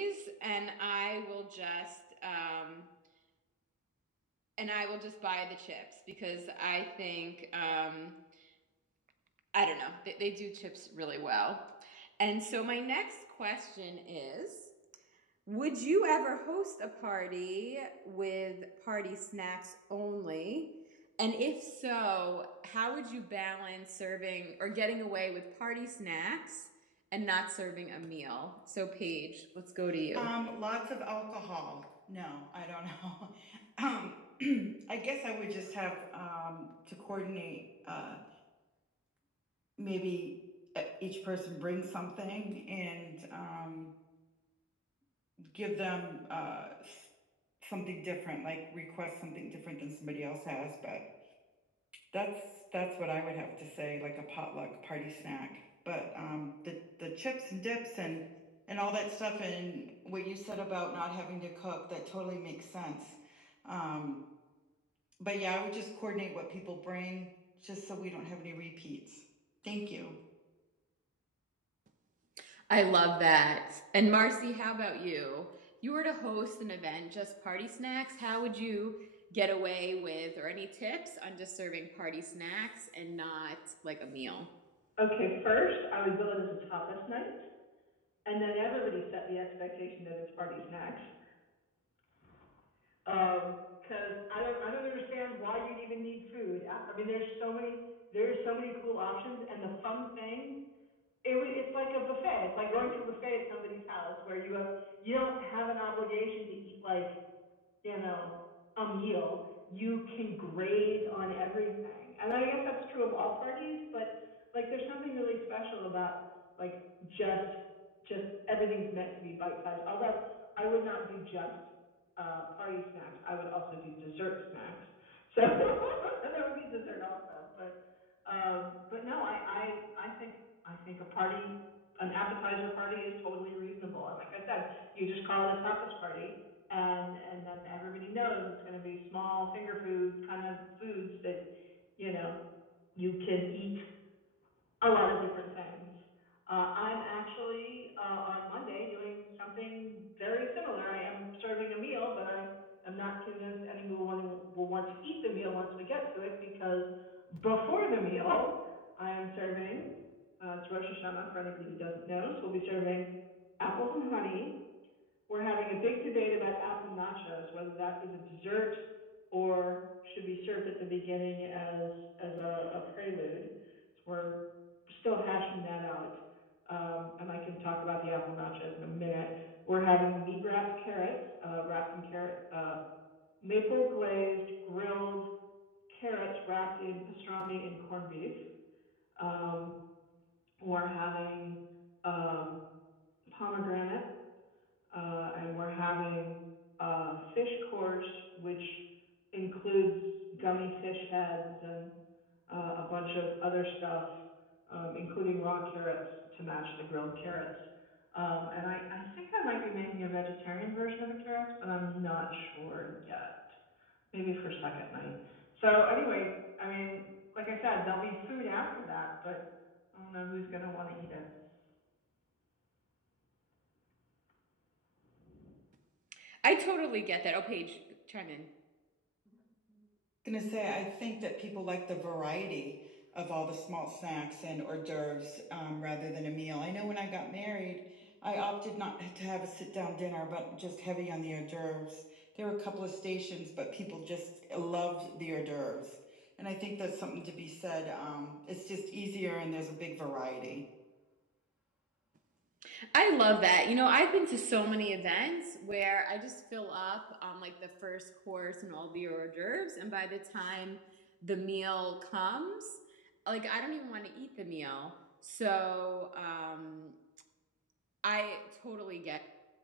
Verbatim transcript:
and I will just um, and I will just buy the chips because I think um, I don't know, they, they do chips really well. And so my next question is, would you ever host a party with party snacks only? And if so, how would you balance serving or getting away with party snacks and not serving a meal? So Paige, let's go to you. Um, lots of alcohol. No, I don't know. Um, I guess I would just have um, to coordinate, uh, maybe each person brings something and um, give them uh, something different, like request something different than somebody else has. But that's that's what I would have to say, like a potluck party snack. But um, the the chips and dips and and all that stuff, and what you said about not having to cook, that totally makes sense. Um, but yeah, I would just coordinate what people bring, just so we don't have any repeats. Thank you. I love that. And Marcy, how about you? If you were to host an event, just party snacks, how would you get away with, or any tips on just serving party snacks and not like a meal? Okay, first, I would build it as a tapas night, and then everybody set the expectation that it's party snacks. Because um, I don't, I don't understand why you'd even need food. I mean, there's so many, there's so many cool options, and the fun thing, it, it's like a buffet. It's like going to a buffet at somebody's house where you have, you don't have an obligation to eat like, you know, a meal. You can graze on everything, and I guess that's true of all parties. But like, there's something really special about like just, just everything's meant to be bite-sized. Although I would not do just uh, party snacks, I would also do dessert snacks. So there would be dessert also. But um, but no, I, I I think I think a party, an appetizer party, is totally reasonable. And like I said, you just call it a tapas party, and and then everybody knows it's going to be small finger food kind of foods that, you know, you can eat a lot of different things. Uh, I'm actually uh, on Monday doing something very similar. I am serving a meal, but I am not convinced anyone will want to eat the meal once we get to it, because before the meal, I am serving, uh, it's Rosh Hashanah for anybody who doesn't know, so we'll be serving apples and honey. We're having a big debate about apple nachos, whether that is a dessert or should be served at the beginning as, as a, a prelude. We're still hashing that out. Um, and I can talk about the apple nachos in a minute. We're having meat wrapped carrots, uh, wrapped in carrot, uh, maple glazed grilled carrots wrapped in pastrami and corned beef. Um, we're having um, pomegranate, uh, and we're having a fish course, which includes gummy fish heads and uh, a bunch of other stuff, um, including raw carrots to match the grilled carrots. Um, and I, I think I might be making a vegetarian version of the carrots, but I'm not sure yet. Maybe for second night. So anyway, I mean, like I said, there'll be food after that, but I don't know who's going to want to eat it. I totally get that. Oh, Paige, chime in. I'm going to say, I think that people like the variety of all the small snacks and hors d'oeuvres um, rather than a meal. I know when I got married, I opted not to have a sit-down dinner, but just heavy on the hors d'oeuvres. There were a couple of stations, but people just loved the hors d'oeuvres. And I think that's something to be said. Um, it's just easier and there's a big variety. I love that. You know, I've been to so many events where I just fill up on like the first course and all the hors d'oeuvres, and by the time the meal comes, like I don't even want to eat the meal. So um, I totally get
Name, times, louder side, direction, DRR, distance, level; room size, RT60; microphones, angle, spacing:
voice 1, 0.0-1.9 2.2-2.8 4.6-8.1 9.5-14.5 15.5-20.7 21.2-26.6 27.1-30.3 72.4-75.5 75.8-78.9 79.3-83.6 83.8-84.5 226.2-227.8 228.1-228.5 252.6-260.8 261.2-262.6 263.3-264.9 265.2-266.9 268.0-269.2, right 4 dB, 35° right, 8 dB, 0.6 m, -34 dB
voice 2, 30.1-34.1 34.4-37.6 37.9-38.2 39.8-40.3 40.7-43.9 45.4-47.1 47.6-51.0 52.1-52.4 52.7-55.5 55.9-58.3 58.7-64.2 65.2-67.3 67.6-69.2 69.6-70.2 230.2-250.6, equal, 5° right, -2 dB, 1.2 m, -40 dB
voice 3, 85.0-87.3 88.3-91.1 92.2-92.3 93.1-93.5 93.8-97.8 98.1-100.5 101.2-104.7 105.0-107.1 107.8-108.3 108.8-109.4 109.7-114.1 114.5-116.1 116.6-116.7 117.0-117.6 118.1-120.2 120.6-121.5 122.2-124.7 125.0-127.7 128.3-130.3 130.6-131.5 132.0-136.3 136.7-141.4 142.0-142.3 143.0-143.9 144.8-145.9 146.5-152.5 152.8-156.8 157.3-158.5 159.0-159.9 160.4-163.0 163.6-164.5 165.3-168.8 169.3-169.8 170.0-171.9 172.2-173.5 174.1-174.3 174.9-176.1 176.7-181.2 181.4-182.8 183.4-185.3 185.9-188.3 189.2-189.7 190.6-191.6 192.0-192.6 193.3-194.0 194.9-196.4 196.8-198.8 199.3-200.0 200.3-201.9 202.5-204.1 204.7-206.0 206.3-207.5 208.1-213.3 214.1-215.1 215.6-216.3 216.6-217.0 217.3-219.4 219.9-221.2 225.3-225.4, left 2 dB, 40° left, -1 dB, 3.6 m, -36 dB
15.5 x 13.0 x 2.4 m, 1.2 s
head